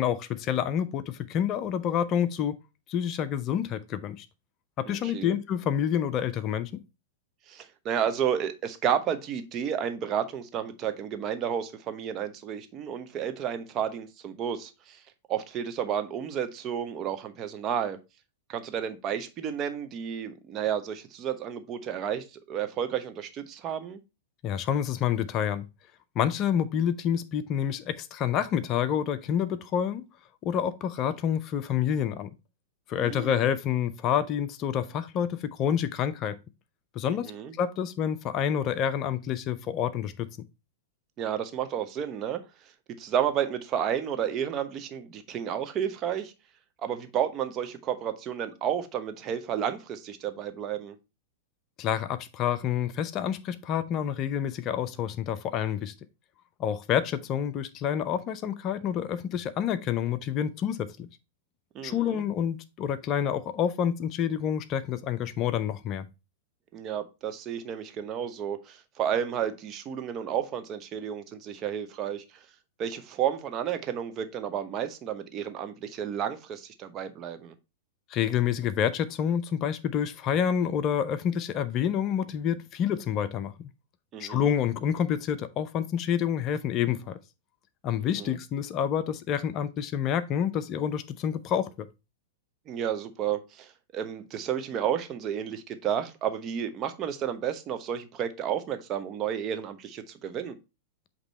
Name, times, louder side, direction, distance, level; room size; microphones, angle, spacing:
voice 1, 0.0-2.6 2.9-4.3 4.8-6.8 24.4-25.7 26.2-30.1 30.4-32.3 32.9-36.4 36.9-37.3 37.6-40.3 51.8-55.9 56.6-61.1 61.8-66.1 78.1-83.5 84.2-87.2 87.8-91.9, left 9 dB, 35° left, 0.6 m, -28 dB
voice 2, 4.9-5.4 7.5-15.0 15.3-18.0 18.5-24.0 33.0-33.4 37.1-37.5 41.2-42.4 43.0-46.3 46.8-50.9 61.7-62.2 66.7-72.4 72.8-77.5 84.1-84.5 88.2-88.4 92.7-100.6, right 9 dB, 35° right, 0.9 m, -31 dB
8.0 x 3.0 x 4.2 m
hypercardioid pair, 100°, 0 cm